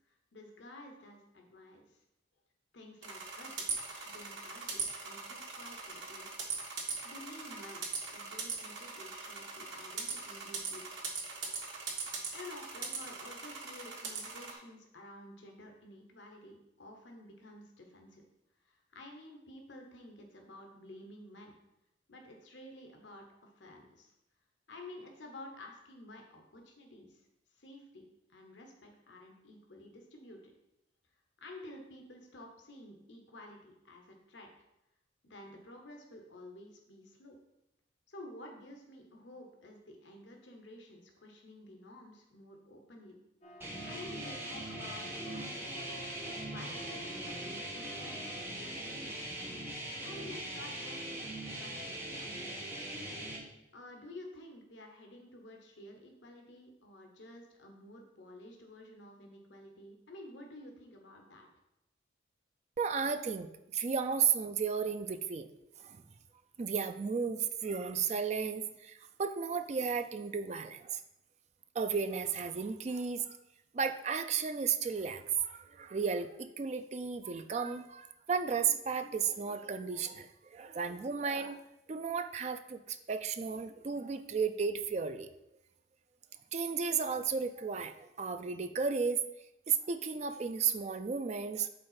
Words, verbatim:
disguised as advice. Things like budget, being careful, or just quietly yes. The name nudge, those sentences shape the identity deeply. You know, like I also feel conversations around gender inequality often becomes defensive. I mean, people think it's about blaming men, but it's really about a fairness. I mean, it's about asking why opportunities, safety, and respect aren't equally distributed. Until people stop seeing equality as a threat, then the progress will always be slow. So, what gives me hope is the younger generations questioning the norms more openly. I mean, they talk about equality, equality in respect and fairness, and they start questioning structures underneath. Uh, do you think we are heading towards real equality or just a more polished version of inequality? I mean, what do you think about that? No, I think we are somewhere in between. We have moved beyond silence, but not yet into balance. Awareness has increased, but action still lacks. Real equality will come when respect is not conditional, when women do not have to expectation to be treated fairly. Changes also require everyday courage, speaking up in small moments,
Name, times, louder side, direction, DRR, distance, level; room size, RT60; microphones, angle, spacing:
voice 1, 0.0-2.0 2.7-6.4 7.0-7.8 8.1-10.8 12.3-18.2 18.6-21.5 22.1-24.1 24.7-27.2 27.5-30.5 31.4-34.5 35.2-37.4 38.1-43.1 43.6-46.0 46.3-49.1 50.0-51.2 51.5-51.9 52.2-52.7 53.7-61.5, left 1 dB, 70° left, 2 dB, 1.0 m, -51 dB
sound 1, 3.0-14.5, right 4 dB, 85° right, 1.5 m, -40 dB
sound 2, 43.4-48.5, equal, 35° left, 1.6 m, -49 dB
sound 3, 43.6-53.4, right 1 dB, 10° right, 1.1 m, -41 dB
voice 2, 62.8-65.5 65.8-66.0 66.6-71.0 71.8-73.3 73.7-81.6 81.9-85.3 86.5-89.2 89.7-91.7, right 6 dB, 35° right, 9 dB, 0.3 m, -34 dB
5.4 x 3.9 x 5.7 m, 0.89 s
head